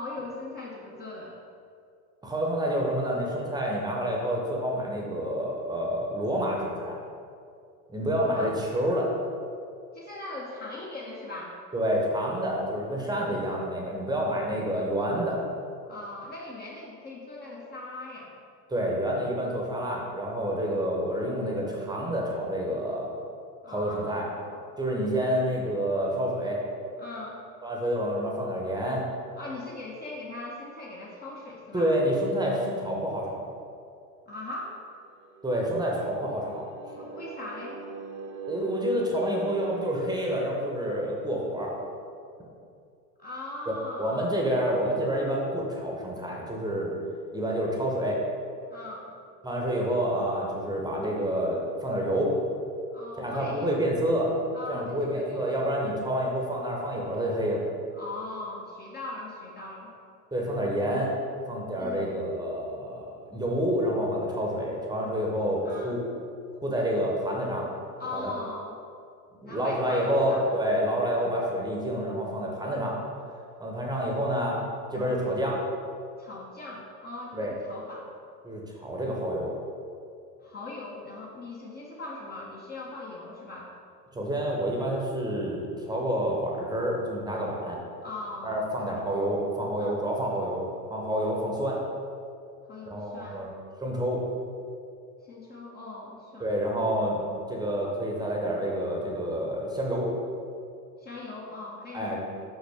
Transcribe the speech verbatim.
蚝油生菜怎么做的？蚝油生菜就是什么呢？那生菜你拿回来以后，最好买那个呃罗马韭菜，你不要买那球儿的。就是那种长一点的是吧？对，长的，就是跟扇子一样的那个，你不要买那个圆的。哦，那个圆的你可以做那个沙拉呀。对，圆的一般做沙拉，然后这个我是用那个长的炒这个蚝油生菜，就是你先那个烧水，嗯。烧完水以后什么放点盐。哦，你是给先给它生菜给它焯水是吧？对，你生菜生炒不好炒，啊？对，生菜炒不好炒。为啥嘞？呃，我觉得炒完以后，要不就是黑了，要不就是过火儿。对，我们哦。这边儿我们这边儿一般不炒生菜，就是一般就是焯水，嗯。焯完水以后啊，就是把这个放点油，这哦，样它不会变色，这哦，样不会对对对。变色，要不然你焯完以后放那儿放一会儿它就黑了。哦，学到了学到了。对，放点盐，放点儿这嗯个油，然后把它焯水，焯完水以后嗯。铺铺在这个盘子上，就把它哦，拿回捞出来以后，盘子上。对，捞出来以后把水沥净，然后放在盘子上，放在盘上以后呢，这边儿就炒酱。炒酱哦，这个对，炒法。就是炒这个蚝油。蚝油，然后你首先是放什么？你是要放油是吧？首先我一般是调个碗儿汁儿，就是拿个碗，那哦。儿放点儿蚝油，放蚝油，主要放蚝油，放蚝油，放蒜，蚝油然蒜。后生抽。生抽哦，蒜。对，然后这个可以再来点儿这个这个香油。香油哦，还有什么？哎，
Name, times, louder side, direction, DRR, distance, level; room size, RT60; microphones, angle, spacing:
voice 1, 0.0-1.4 8.0-8.5 9.9-11.5 15.9-18.3 23.6-24.6 27.0-27.4 29.4-31.9 34.3-34.8 37.0-37.8 43.2-44.3 48.7-49.1 52.9-53.8 54.5-55.6 57.9-59.9 61.8-62.2 65.6-66.0 68.0-68.7 69.4-70.4 74.9-75.4 76.2-78.1 80.4-83.7 88.0-88.6 89.8-90.0 92.7-93.5 95.2-96.5 97.0-97.1 101.0-102.2, left 2 dB, 20° left, -4 dB, 0.7 m, -40 dB
voice 2, 2.2-7.0 7.9-9.1 11.7-15.4 18.7-23.1 23.7-24.3 24.8-26.6 27.6-29.0 31.7-33.5 35.4-36.6 38.5-41.7 43.7-43.8 44.0-46.9 47.3-48.2 49.4-52.4 53.2-57.6 60.3-61.1 61.5-65.6 65.8-66.0 66.6-67.7 68.1-68.3 69.4-73.0 73.6-74.6 74.9-75.6 77.3-77.5 78.4-79.5 84.1-87.8 88.4-90.6 90.9-91.8 92.9-93.5 93.8-94.2 96.4-97.2 97.5-100.1 101.9-102.2, equal, 10° right, -2 dB, 0.9 m, -28 dB
sound 1, 35.0-40.0, right 5 dB, 60° right, 0.9 m, -40 dB
5.7 x 5.5 x 3.4 m, 2.4 s
figure-of-eight pair, 75°, 49 cm